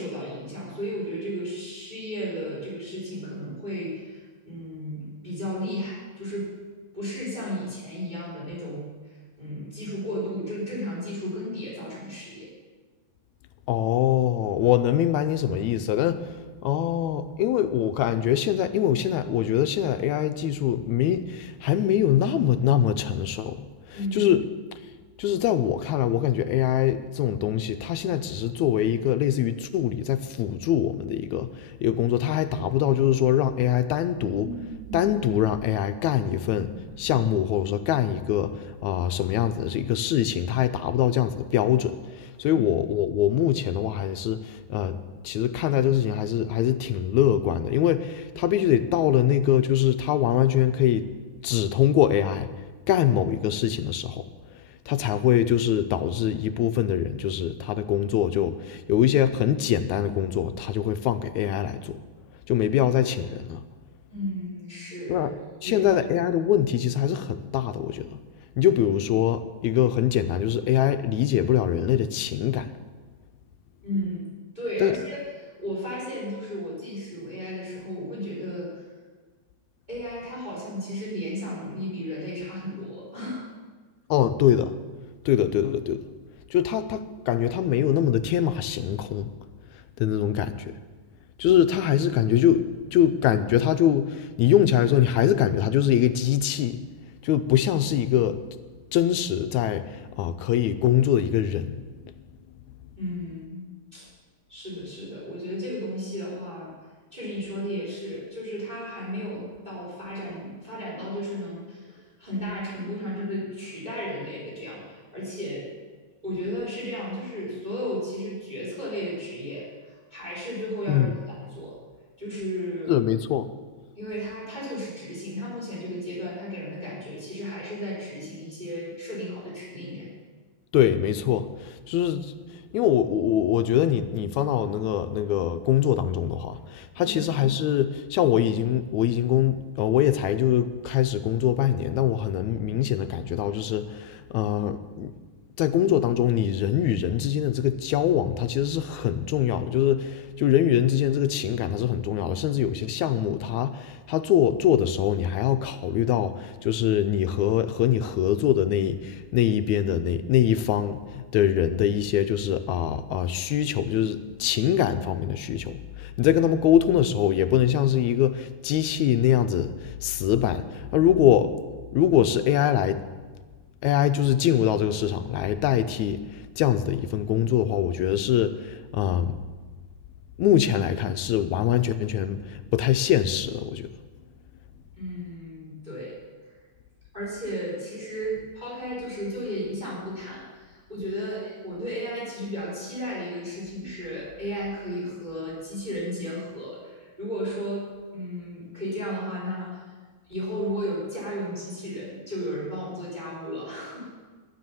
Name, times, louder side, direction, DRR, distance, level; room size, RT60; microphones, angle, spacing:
voice 1, 0.0-6.5 6.9-12.5 23.9-24.3 64.1-65.3 65.6-65.8 73.8-74.3 74.5-78.8 79.9-83.5 103.0-103.6 103.9-104.1 104.5-106.7 107.1-115.7 116.2-121.8 122.2-123.0 124.0-130.1 136.9-137.2 185.0-186.2 187.1-199.8 200.3-204.1, equal, 15° right, -7 dB, 4.4 m, -34 dB
voice 2, 13.7-16.3 16.6-24.4 25.2-34.6 34.9-36.7 37.0-45.0 45.2-51.1 51.4-52.5 52.9-54.3 54.9-62.0 62.5-63.6 65.1-65.4 65.6-68.2 68.6-72.7 74.8-74.9 84.1-84.8 85.3-86.0 86.5-89.3 90.0-90.7 91.4-96.8 97.2-98.4 98.9-101.8 120.9-121.1 122.9-123.5 130.7-132.3 132.7-145.1 145.6-171.5 171.9-173.0 173.8-179.4 180.4-183.9, left 11 dB, 85° left, 10 dB, 1.9 m, -23 dB
sound 1, 34.3-35.8 36.5-37.5 37.9-38.0 38.4-39.3, right 4 dB, 85° right, 0.9 m, -41 dB
12.5 x 9.8 x 6.9 m, 1.4 s
omnidirectional pair, 3.3 m